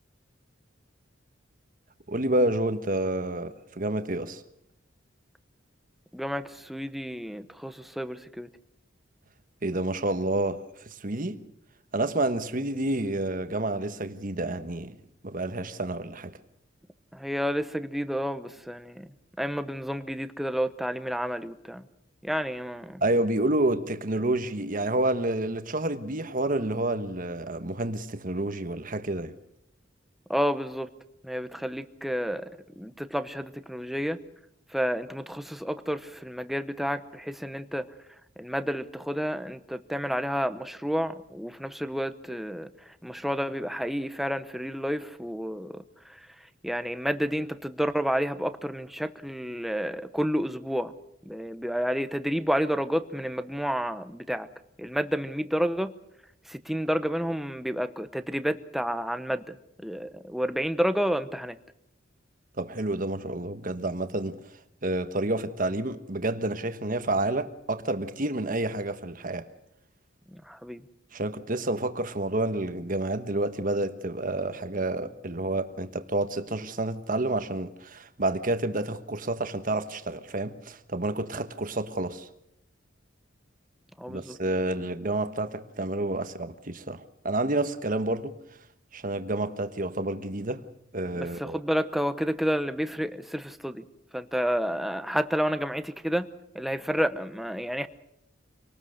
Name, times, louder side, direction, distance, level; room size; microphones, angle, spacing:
voice 1, 2.1-4.4 9.6-11.4 11.9-15.0 15.2-16.3 23.0-29.3 62.6-64.4 64.8-69.5 71.1-82.3 84.1-88.3 88.9-90.6 90.9-91.6, right 2 dB, 45° right, 1.3 m, -29 dB
voice 2, 6.1-8.5 17.1-19.1 19.4-21.8 22.2-23.0 30.3-30.9 31.2-34.2 34.7-37.9 38.4-42.7 43.0-45.8 46.6-50.9 51.3-54.5 54.8-55.9 56.5-59.5 59.8-61.6 70.3-70.8 84.0-84.3 91.1-93.8 94.1-96.3 96.5-97.9, equal, ahead, 0.8 m, -30 dB
26.0 x 19.0 x 6.5 m
head